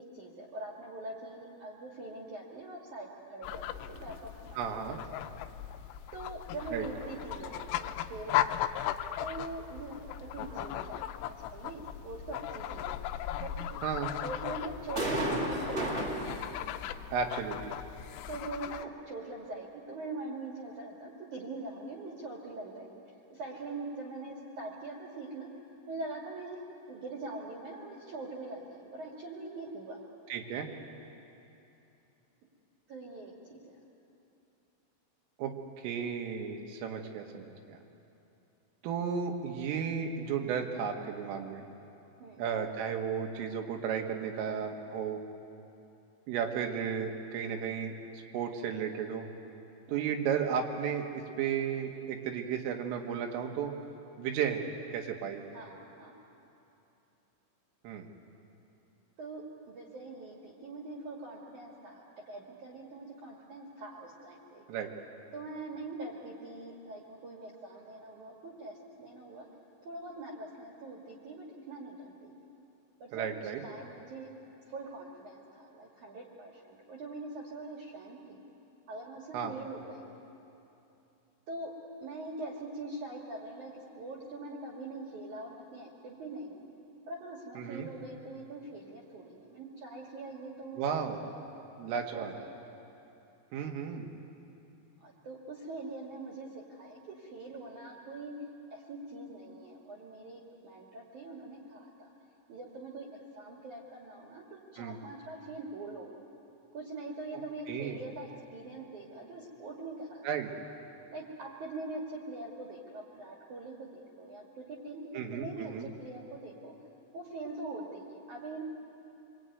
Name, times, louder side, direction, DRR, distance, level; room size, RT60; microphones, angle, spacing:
voice 1, 0.0-5.4 6.1-8.6 9.2-13.0 13.4-13.5 14.2-16.3 18.3-23.0 23.3-25.5 25.9-26.6 26.9-30.0 32.9-33.8 42.2-42.4 49.9-50.1 55.5-56.2 59.2-64.6 65.3-69.5 69.8-72.3 73.0-74.3 74.7-78.4 78.9-80.1 81.5-81.7 82.0-86.7 87.1-91.3 92.1-92.7 95.0-98.4 98.7-102.1 102.5-103.1 103.4-106.1 106.7-110.2 111.1-116.7 117.1-118.6, right 2 dB, 50° right, -2 dB, 2.8 m, -43 dB
sound 1, 3.4-18.8, left 12 dB, 85° left, 3.3 m, -37 dB
voice 2, 4.6-5.0 6.7-6.9 13.8-14.1 17.1-17.8 30.3-30.7 35.4-35.5 35.8-37.8 38.8-41.6 42.4-45.2 46.3-49.3 49.9-53.7 54.2-54.6 54.9-55.4 57.8-58.1 64.7-64.9 73.1-73.6 79.3-79.5 87.6-87.9 90.8-91.2 91.8-92.3 93.5-94.1 104.8-105.0 107.7-108.0 110.2-110.5 115.1-115.9, right 7 dB, 85° right, 3 dB, 4.3 m, -34 dB
sound 2, 6.6-7.8 8.7-9.3 9.8-9.9 10.5-11.0 11.6-12.0 12.9-13.0 14.9-18.1, right 1 dB, 30° right, 1.1 m, -36 dB
24.5 x 24.0 x 9.3 m, 2.9 s
omnidirectional pair, 5.7 m